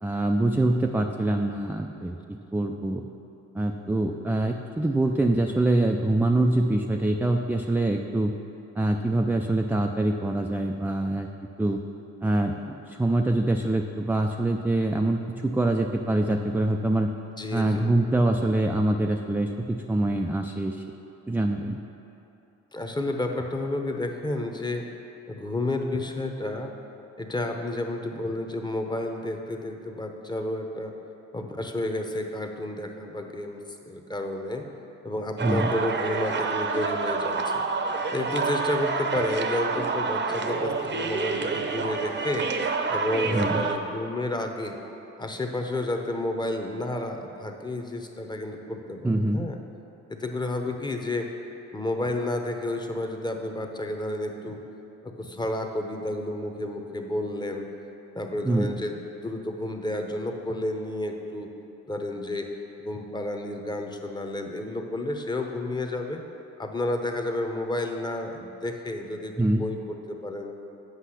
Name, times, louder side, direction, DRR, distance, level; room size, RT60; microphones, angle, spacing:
voice 1, 0.0-2.2 2.5-3.0 3.5-8.3 8.8-11.3 11.6-11.8 12.2-17.1 17.5-20.8 21.3-21.8 35.4-35.7 43.3-43.7 49.0-49.4 58.5-58.8 69.4-69.7, right 1 dB, 5° right, 3 dB, 0.3 m, -24 dB
voice 2, 17.4-17.9 22.7-24.8 25.3-26.7 27.2-30.9 31.3-33.6 33.9-34.7 35.0-37.6 38.1-42.5 42.9-44.8 45.2-49.6 50.1-51.3 51.7-54.6 55.0-57.7 58.1-61.5 61.9-62.5 62.8-66.2 66.6-69.8 70.1-70.5, left 1 dB, 15° left, 3 dB, 0.8 m, -31 dB
sound 1, 35.4-43.8, right 4 dB, 40° right, 0.7 m, -28 dB
8.1 x 5.7 x 5.8 m, 2.8 s
cardioid pair, 90°, 30 cm